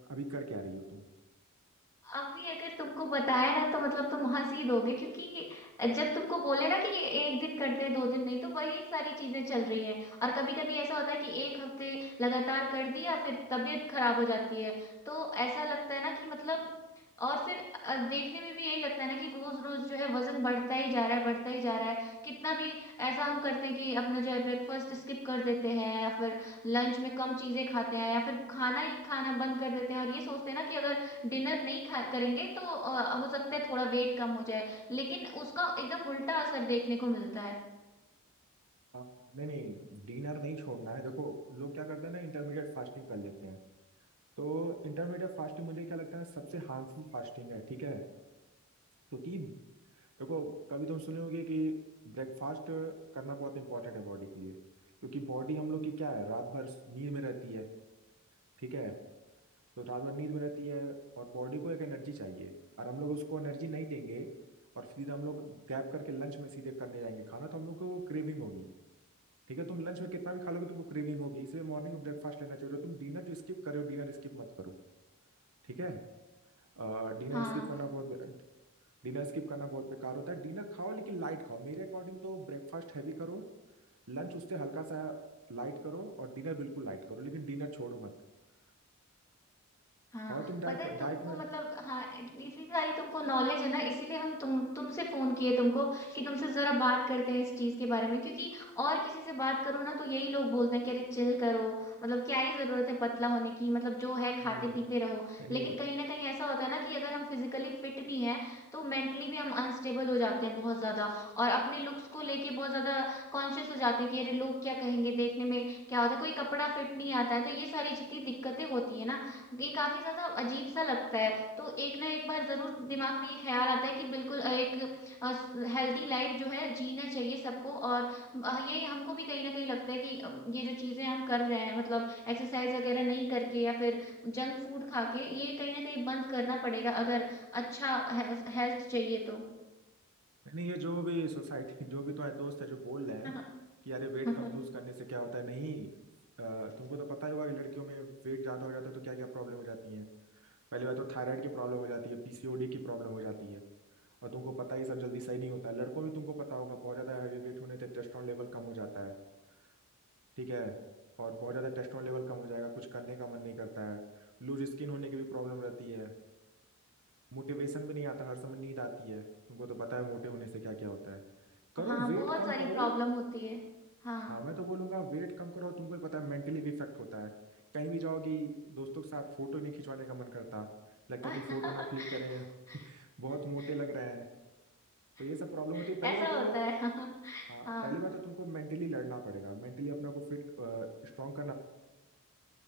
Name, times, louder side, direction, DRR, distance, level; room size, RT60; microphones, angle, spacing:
voice 1, 0.1-1.0 38.9-43.6 44.4-48.0 49.1-49.5 50.2-51.8 52.0-54.6 55.0-57.7 58.6-58.9 59.8-62.5 62.8-64.3 64.7-68.7 69.5-74.7 75.7-76.0 76.8-78.4 79.0-83.4 84.1-85.2 85.5-88.1 90.3-91.5 104.4-104.8 105.4-105.7 140.4-143.3 143.8-145.9 146.4-150.1 150.7-153.6 154.2-159.1 160.4-160.7 161.2-164.0 164.4-166.1 167.3-169.2 169.5-171.2 171.7-172.9 174.3-177.3 177.7-180.7 181.1-182.5 182.7-184.3 185.2-186.6 187.5-191.5, right 2 dB, 80° right, 7 dB, 1.3 m, -39 dB
voice 2, 2.0-16.6 17.2-37.5 77.3-77.7 90.1-90.4 90.7-139.4 143.2-143.4 144.2-144.5 171.8-173.6 174.0-174.4 181.2-181.7 182.0-182.2 182.7-182.8 185.8-188.0, left 1 dB, 15° left, 0 dB, 2.2 m, -34 dB
19.0 x 11.0 x 3.8 m, 1.1 s
head